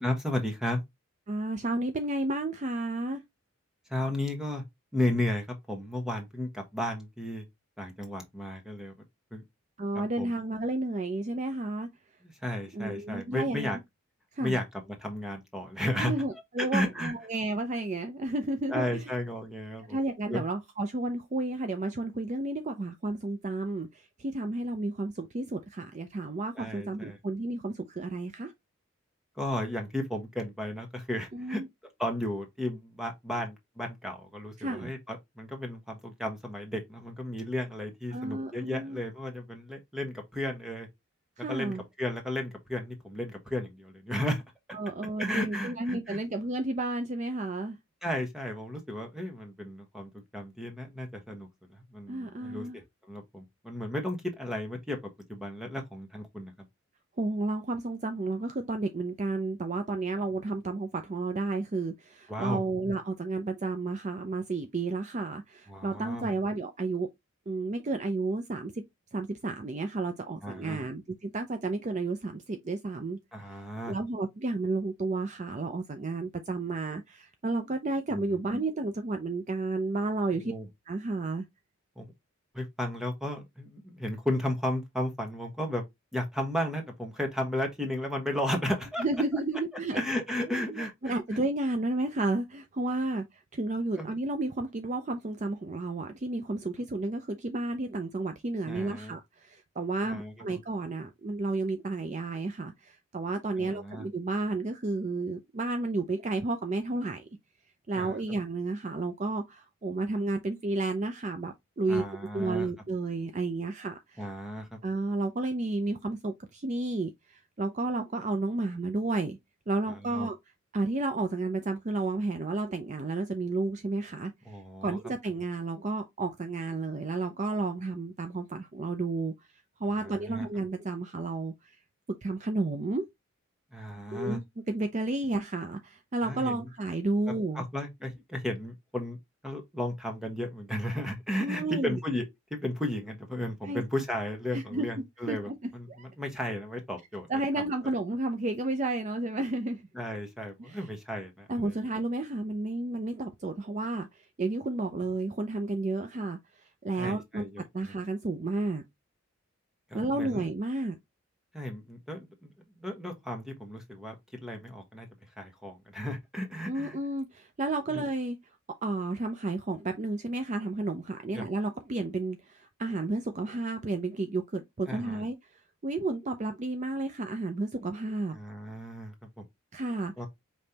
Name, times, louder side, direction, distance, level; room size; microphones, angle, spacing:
voice 1, 0.0-0.8 3.9-4.6 4.9-7.4 7.8-8.9 9.3-9.4 10.2-10.3 12.2-13.8 14.4-14.6 15.0-16.1 16.6-17.1 18.7-20.0 20.3-20.4 26.5-27.2 29.4-31.6 32.0-40.9 41.5-44.4 45.2-46.2 48.0-52.8 53.1-56.5 62.3-62.6 65.7-66.3 70.4-70.8 73.3-74.0 78.1-78.4 80.4-80.6 82.0-82.1 82.5-85.8 86.1-89.0 89.9-91.1 94.0-94.1 98.6-99.1 100.0-100.6 103.6-104.1 107.9-108.2 111.9-112.7 114.2-114.8 120.1-120.3 124.5-125.0 130.0-130.5 133.7-134.4 136.2-136.7 137.5-139.2 139.4-142.2 142.5-147.3 149.9-151.8 157.0-157.9 159.9-160.4 161.5-162.5 162.8-164.1 164.4-165.1 165.4-167.0 167.9-168.0 171.3-171.4 174.9-175.2 178.3-179.4 180.2-180.3, left 1 dB, ahead, 1.1 m, -34 dB
voice 2, 1.3-3.2 9.8-11.9 12.7-13.8 14.3-14.6 16.0-19.0 19.9-28.5 31.3-31.7 34.6-34.9 38.1-39.0 41.4-41.8 44.7-47.8 52.1-52.8 57.2-67.1 67.5-68.8 69.1-73.2 73.5-80.5 80.9-81.4 89.0-90.0 90.7-107.3 107.9-112.0 112.3-114.3 114.8-119.4 119.7-120.4 120.7-124.3 124.8-129.3 129.8-131.5 132.2-133.1 134.1-134.4 134.7-137.7 141.4-141.9 143.6-143.8 144.5-145.6 145.9-146.1 147.3-149.8 150.6-150.8 151.5-157.5 157.7-158.8 159.9-161.0 166.7-168.4 168.8-175.4 175.8-178.4 179.7-180.3, right 2 dB, 35° right, 0.4 m, -32 dB
5.2 x 3.2 x 2.8 m
head